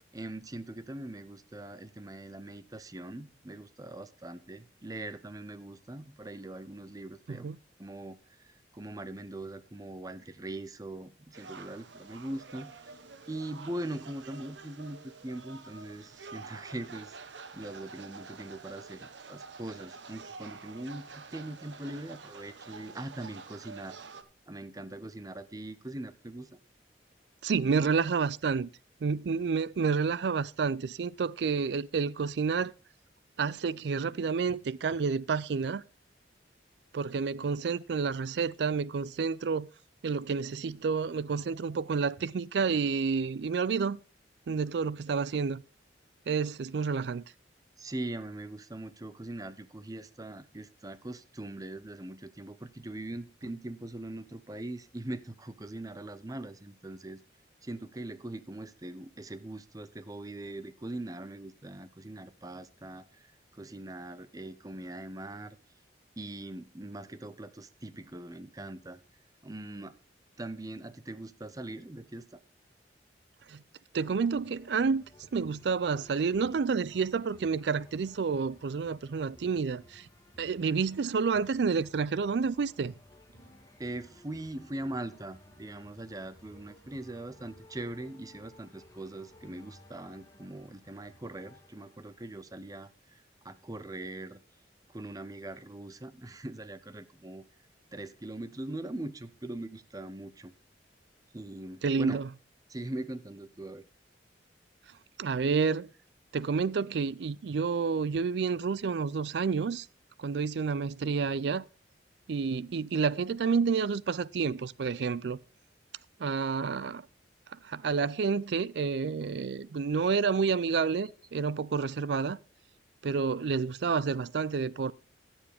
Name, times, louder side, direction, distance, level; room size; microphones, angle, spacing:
voice 1, 0.1-7.5 7.8-12.9 13.3-17.2 17.5-24.0 24.5-26.6 47.8-57.2 57.6-65.6 66.2-69.0 69.4-70.0 70.4-72.4 83.8-94.4 94.9-97.4 97.9-100.5 101.3-102.2 102.7-103.8, right 1 dB, 20° right, 0.7 m, -41 dB
sound 1, 11.3-24.2, right 4 dB, 85° right, 1.0 m, -48 dB
voice 2, 27.4-28.7 29.0-32.7 33.4-35.8 36.9-39.7 40.0-44.0 44.5-45.6 46.3-47.2 73.5-73.6 73.9-75.0 75.3-80.1 80.4-82.9 101.8-102.3 105.2-105.9 106.3-109.9 110.2-111.6 112.3-115.4 116.2-117.1 117.5-122.4 123.0-124.9, right 5 dB, 70° right, 0.4 m, -29 dB
sound 2, 74.0-92.3, left 1 dB, 20° left, 1.6 m, -58 dB
15.5 x 7.2 x 3.5 m
head